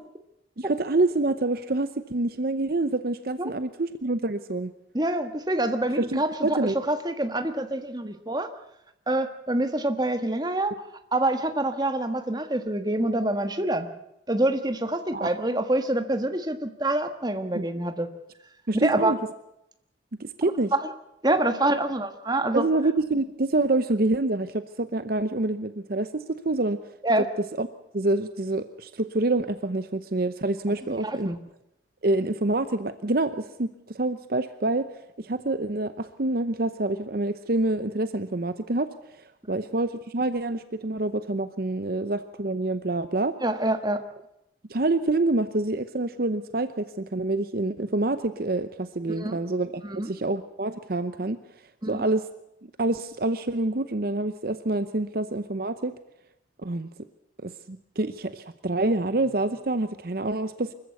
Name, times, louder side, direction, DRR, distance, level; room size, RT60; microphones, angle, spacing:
voice 1, 0.6-4.7 6.0-6.8 15.1-15.3 17.5-17.6 18.7-19.2 20.2-20.7 22.5-26.8 27.6-27.7 27.9-31.3 32.0-34.9 35.2-38.9 39.1-43.4 44.7-51.4 51.9-52.2 52.8-55.9 56.6-56.9 57.4-60.7, right 2 dB, 55° right, 11 dB, 0.8 m, -27 dB
voice 2, 4.9-8.5 9.1-10.7 11.1-13.9 14.3-18.1 18.7-19.1 20.7-20.8 21.2-22.7 27.0-27.2 31.0-31.4 39.5-39.6 43.4-44.0 49.1-49.3 49.8-50.1 51.8-52.0, right 1 dB, 20° right, 7 dB, 1.5 m, -26 dB
24.5 x 14.5 x 8.3 m, 0.84 s
head